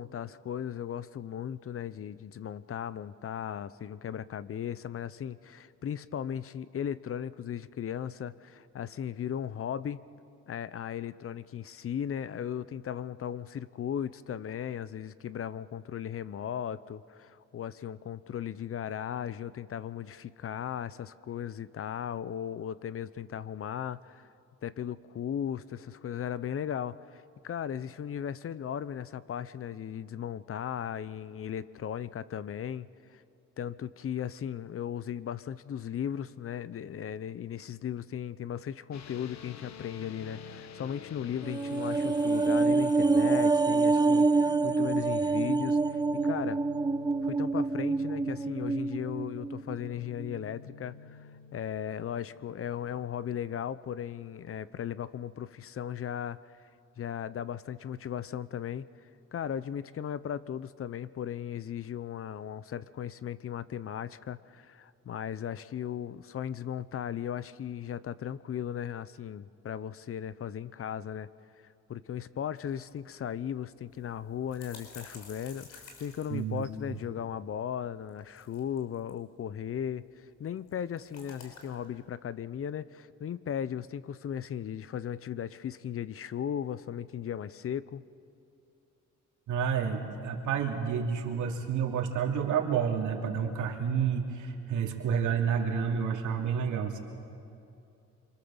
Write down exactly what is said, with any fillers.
montar as coisas, eu gosto muito, né, de, de desmontar, montar, seja um quebra-cabeça, mas assim, principalmente eletrônicos desde criança, assim, virou um hobby. É, a eletrônica em si, né? Eu tentava montar alguns circuitos também, às vezes quebrava um controle remoto, ou assim, um controle de garagem, eu tentava modificar essas coisas e tal, ou, ou até mesmo tentar arrumar, até pelo custo, essas coisas era bem legal. E cara, existe um universo enorme nessa parte, né, de desmontar em eletrônica também. Tanto que, assim, eu usei bastante dos livros, né? de- é, e nesses livros tem, tem bastante conteúdo que a gente aprende ali, né? Somente no livro a gente não acha em outro lugar, nem na internet, nem assim, muito menos em vídeos. E, cara, foi tão pra frente, né? Que, assim, hoje em dia eu, eu tô fazendo engenharia elétrica. É, lógico, é um, é um hobby legal, porém, é, para levar como profissão já, já dá bastante motivação também. Cara, eu admito que não é para todos também, porém exige uma- um certo conhecimento em matemática, mas acho que o, só em desmontar ali, eu acho que já tá tranquilo, né? Assim, para você, né, fazer em casa, né? Porque o esporte às vezes tem que sair, você tem que ir na rua, né? Às vezes tá chovendo. Tem que eu não me importo, né, de jogar uma bola na na chuva ou correr. Nem impede assim, né? Às vezes tem um hobby de ir pra academia, né? Não impede, você tem costume assim de de fazer uma atividade física em dia de chuva, somente em dia mais seco. Ah, é. Rapaz, dia de chuva assim, eu gostava de jogar bola, né? Pra dar um carrinho, é, escorregar ali na grama, eu achava bem legal, sabe?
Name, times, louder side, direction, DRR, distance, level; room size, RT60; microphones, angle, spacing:
voice 1, 0.0-10.0 10.5-24.3 24.6-33.2 33.6-46.6 47.2-56.6 57.0-58.9 59.3-71.3 71.9-88.0, left 9 dB, 45° left, 17 dB, 0.7 m, -37 dB
sound 1, 38.9-53.1, left 7 dB, 65° left, 1.3 m, -48 dB
sound 2, 41.4-49.9 50.2-50.3, right 3 dB, 15° right, 0.5 m, -26 dB
sound 3, 72.6-72.7 73.0-73.1 73.9-77.0 78.1-79.2 80.5-81.8, left 4 dB, 80° left, 4.7 m, -51 dB
voice 2, 76.3-77.0 89.5-97.0, right 7 dB, 80° right, 1 dB, 2.9 m, -30 dB
26.0 x 24.5 x 7.2 m, 2.6 s
cardioid pair, 90°, 30 cm